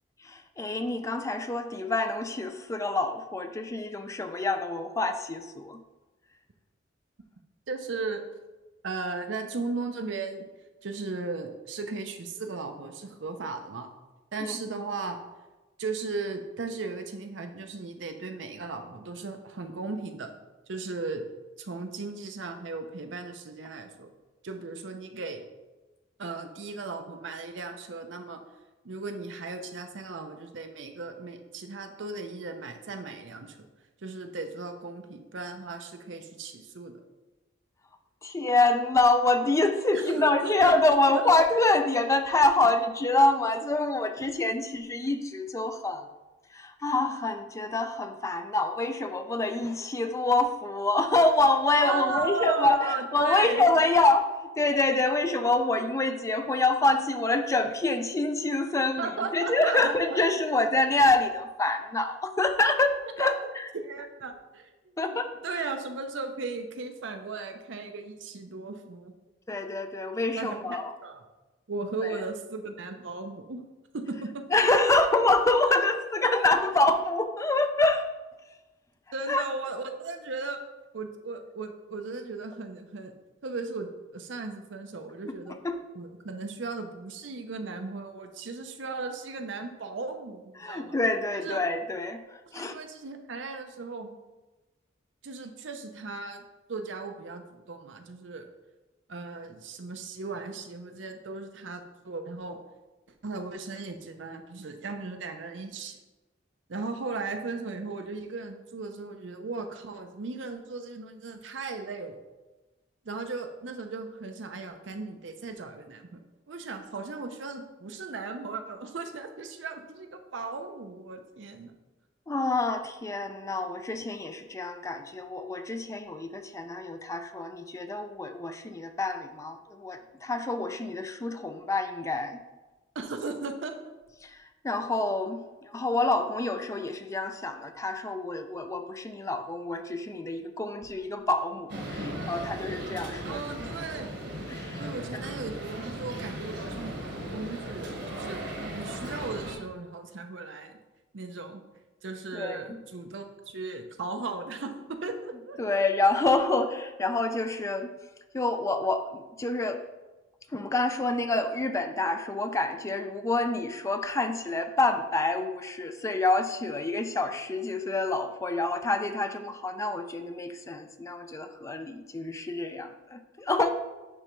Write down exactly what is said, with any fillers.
哎，你刚才说迪拜能娶四个老婆，这是一种什么样的文化习俗？就是呃，在中东这边就是是可以娶四个老婆，是合法的嘛。但是嗯，的话，就是但是有一个前提条件，就是你得对每一个老婆都是很公平的，就是从经济上还有陪伴的时间来说。就比如说你给呃第一个老婆买了一辆车，那么如果你还有其他三个老婆，就是得每个每其他都得一人买再买一辆车，就是得做到公平，不然的话是可以去起诉的。天呐，我第一次听到这样的文化特点，那太好了，你知道吗？就是我之前其实一直就很啊，很觉得很烦恼，为什么不能一妻多夫？我为我为什么啊，我为什么对，要？对对对，为什么我因为结婚要放弃我的整片青青森林？这这这是我在恋爱里的烦恼。天呐，对呀、什么时候可以可以反过来开一个一妻多夫？对对对，为什么？那很太我和我的对，四个男保姆。我我的四个男保姆。真的，我我真的觉得，我我我我真的觉得很很，特别是我上一次分手，我就觉得我可能需要的不是一个男朋友，我其实需要的是一个男保姆，你知道吗？对对就是对对，是因为之前谈恋爱的时候，就是确实他做家务比较主动嘛，就是呃什么洗碗、洗衣服这些都是他做，然后打扫卫生也基本上就是要不就是两个人一起。然后后来分手以后，我就一个人住了之后，就觉得我靠，怎么一个人做这些东西真的太累了。然后就那时候就很想，哎呀，赶紧得再找一个男朋友。我想，好像我需要的不是男朋友，我现在需要的是一个保姆。我天呐！啊，天呐，我之前也是这样感觉。我我之前有一个前男友，他说：“你觉得我我是你的伴侣吗？”我他说我是你的书童吧，应该。然后然后我老公有时候也是这样想的，他说我我我不是你老公，我只是你的一个工具，一个保姆。然后他就是这样说的。哦，对，对，我前男友也说，他说我感觉我是你的工具，就是你需要我的时候，然后才会来那种，就对，是主动去讨好他。对，然后然后就是就我我就是我们刚才说那个日本大叔，我感觉如果你说看起来半百五十岁，然后娶了一个小十几岁的老婆，然后他对他这么好，那我觉得 make sense，那我觉得合理，就是是这样的。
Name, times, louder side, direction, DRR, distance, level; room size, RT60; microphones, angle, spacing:
voice 1, 0.2-5.8 14.4-14.6 38.2-46.1 46.5-54.3 54.6-63.6 65.0-65.3 69.5-70.9 74.5-78.0 79.3-79.4 85.6-85.8 90.6-92.2 92.5-92.8 122.3-132.4 134.2-134.3 134.6-143.4 144.5-144.8 152.3-152.6 155.6-157.9 158.3-159.8 160.5-173.7, left 2 dB, 15° left, 8 dB, 0.3 m, -26 dB
voice 2, 7.7-8.2 8.8-10.5 10.8-13.9 14.3-15.2 15.8-20.3 20.7-21.2 21.6-24.1 24.4-25.4 26.2-28.4 28.8-33.6 34.0-37.0 39.9-41.2 51.7-53.6 59.0-60.2 63.2-69.1 70.3-71.3 71.7-73.6 73.9-74.4 75.6-75.8 79.1-80.6 80.9-83.1 83.4-85.6 85.9-90.9 91.3-91.6 92.5-94.1 95.2-96.4 96.7-98.5 99.1-102.6 103.2-106.0 106.7-112.2 113.0-116.2 116.5-121.7 132.9-133.9 143.2-144.1 144.8-148.4 148.7-150.8 151.1-151.6 152.0-155.8, right 3 dB, 85° right, 6 dB, 0.6 m, -36 dB
sound 1, 141.7-149.6, right 1 dB, 65° right, 1.2 m, -37 dB
9.6 x 3.3 x 3.1 m, 1.1 s
head